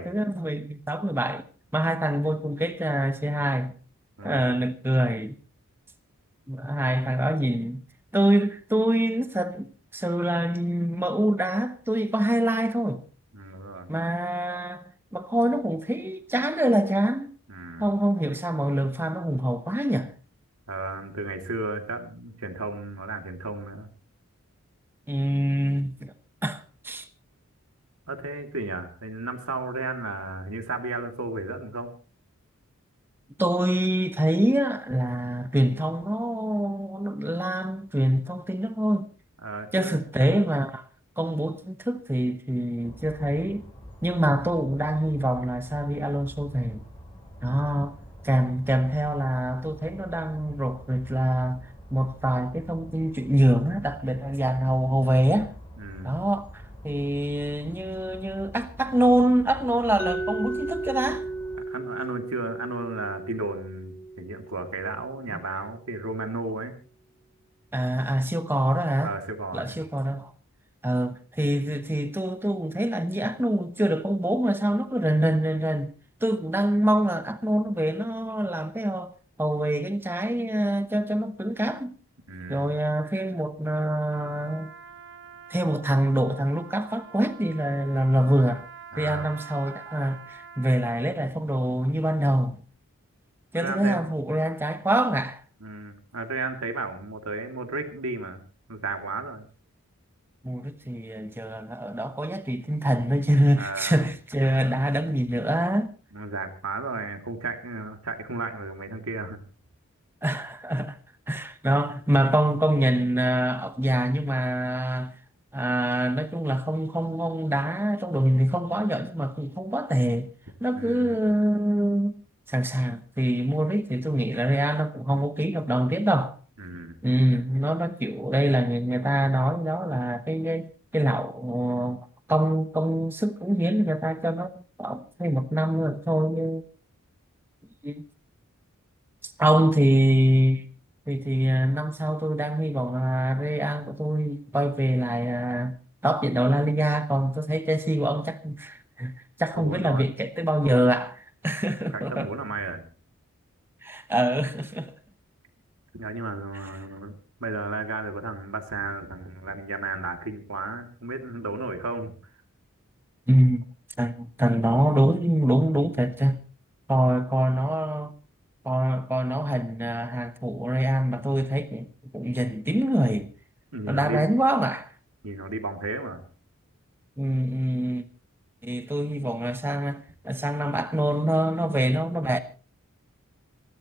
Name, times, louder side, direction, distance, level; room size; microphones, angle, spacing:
voice 1, 0.0-1.4 1.7-3.7 4.2-5.3 6.5-7.8 8.1-13.0 13.9-14.8 15.1-17.3 17.8-20.1 25.1-26.1 26.4-27.1 33.4-39.1 39.7-40.8 41.2-43.6 44.0-46.8 47.4-47.9 48.2-51.6 51.9-55.5 56.0-56.5 56.8-61.2 65.3-65.4 67.7-69.1 69.5-70.3 70.8-75.9 76.2-79.1 79.4-81.9 82.5-84.7 85.5-88.7 89.0-92.6 93.5-95.4 100.4-105.9 110.2-111.0 111.3-115.1 115.5-120.3 120.6-122.1 122.5-126.3 127.0-132.0 132.3-136.6 137.8-138.0 139.2-140.6 141.1-145.8 146.0-152.3 153.8-154.9 163.3-163.6 164.0-166.4 166.9-168.1 168.6-171.9 172.1-173.3 173.9-174.9 177.2-178.0 178.6-182.4, right 1 dB, 10° right, 1.0 m, -25 dB
voice 2, 4.2-4.5 13.3-13.9 17.5-17.9 20.7-23.9 28.1-31.9 39.4-40.0 47.4-47.9 55.8-56.2 61.7-66.7 69.0-69.8 82.3-82.7 88.9-89.3 93.5-94.1 95.6-98.4 98.7-99.5 103.6-104.0 106.1-109.4 120.8-121.2 126.6-127.0 149.6-150.0 151.9-152.8 155.9-157.1 157.4-162.1 173.7-174.2 175.2-176.2, right 3 dB, 80° right, 2.6 m, -33 dB
sound 1, 42.8-61.6, equal, 20° left, 4.9 m, -46 dB
Mallet percussion, 60.0-65.8, right 2 dB, 5° left, 1.2 m, -35 dB
Trumpet, 84.1-91.1, right 6 dB, 50° right, 1.5 m, -46 dB
27.5 x 13.0 x 3.1 m
head